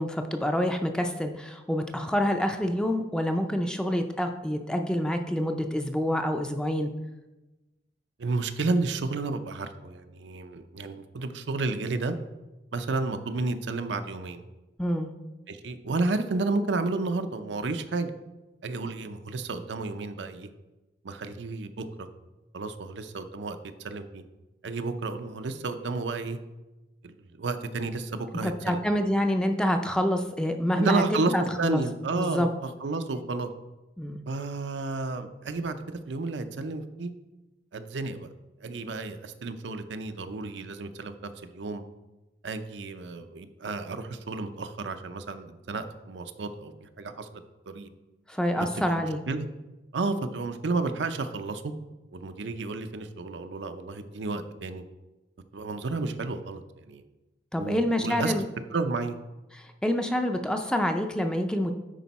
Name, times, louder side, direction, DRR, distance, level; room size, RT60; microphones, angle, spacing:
voice 1, 0.0-6.9 14.8-15.1 28.4-31.8 32.2-32.5 34.0-34.2 48.3-49.2 57.5-58.5 59.6-61.7, equal, 5° left, 5 dB, 0.5 m, -27 dB
voice 2, 8.2-12.2 12.7-14.4 15.5-18.1 18.6-20.5 21.0-22.1 22.5-23.6 23.8-24.2 24.6-26.4 27.0-28.8 30.7-33.5 34.3-37.1 37.7-38.3 38.6-41.8 42.4-47.9 48.9-49.5 49.9-51.7 52.1-54.8 55.5-57.0 57.6-58.3 58.7-59.2, right 3 dB, 80° right, 8 dB, 0.6 m, -31 dB
10.0 x 4.4 x 4.1 m, 1.1 s
head